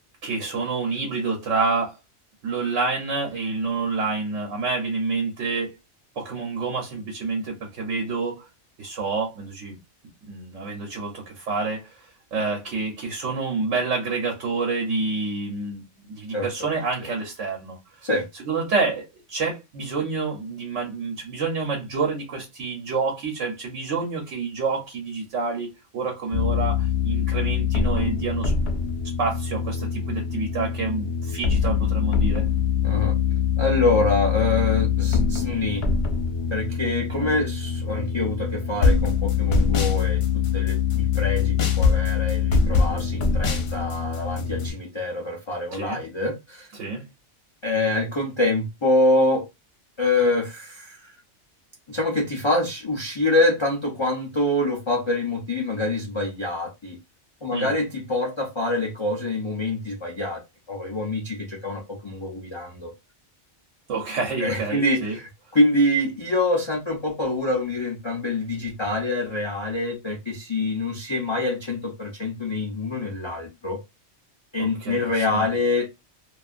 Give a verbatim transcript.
Che sono un ibrido tra l'online e il non online. A me viene in mente Pokémon Go, ma semplicemente perché vedo e so, avendoci mhmm, avendoci avuto a che fare, ehm, che che sono un bell'aggregatore di mhmm, di di Certo, persone anche all'esterno. sì. Secondo te c'è bisogno di ma mhmm, c'è bisogno maggiore di questi giochi? Cioè, c'è bisogno che i giochi digitali, ora come ora, incrementino e diano s spazio a questo tipo di attività che è un phygital potremmo dire? Ah-ah. Allora, ehm, s sni, perché come s anch'io ho avuto a che fare con Pokémon Go e tutte le i pregi che può avere il ritrovarsi in trenta davanti al cimitero per fare un Sì, raid, sì, ehm, al contempo, uhm, diciamo che ti fa sc uscire tanto quanto lo fa per i motivi magari sbagliati, o mh, magari ti porta a fare le cose nei momenti sbagliati. Ho avevo amici che giocavano a Pokémon Go guidando. okay, Eh, okay, quindi sì, quindi io ho sempre un po' paura a unire entrambe il digitale e il reale, perché si non si è mai al cento per cento né in uno né nell'altro, e nel okay, sì. reale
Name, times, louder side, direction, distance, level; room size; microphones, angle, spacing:
voice 1, 0.2-2.0 2.4-5.7 6.2-8.5 8.8-9.7 10.3-12.0 12.3-18.1 18.5-28.5 29.2-32.4 37.2-37.4 45.7-46.0 46.7-47.1 57.5-57.7 63.9-65.2 74.6-75.5, right 4 dB, 80° right, 1.1 m, -28 dB
sound 1, 26.3-44.7, left 6 dB, 60° left, 0.8 m, -23 dB
voice 2, 32.8-33.1 33.6-35.8 36.5-46.7 47.6-49.5 50.0-51.1 51.9-57.0 57.4-60.4 60.7-62.9 64.4-73.8 74.5-75.9, left 2 dB, 40° left, 0.4 m, -25 dB
2.5 x 2.5 x 2.4 m
omnidirectional pair, 1.2 m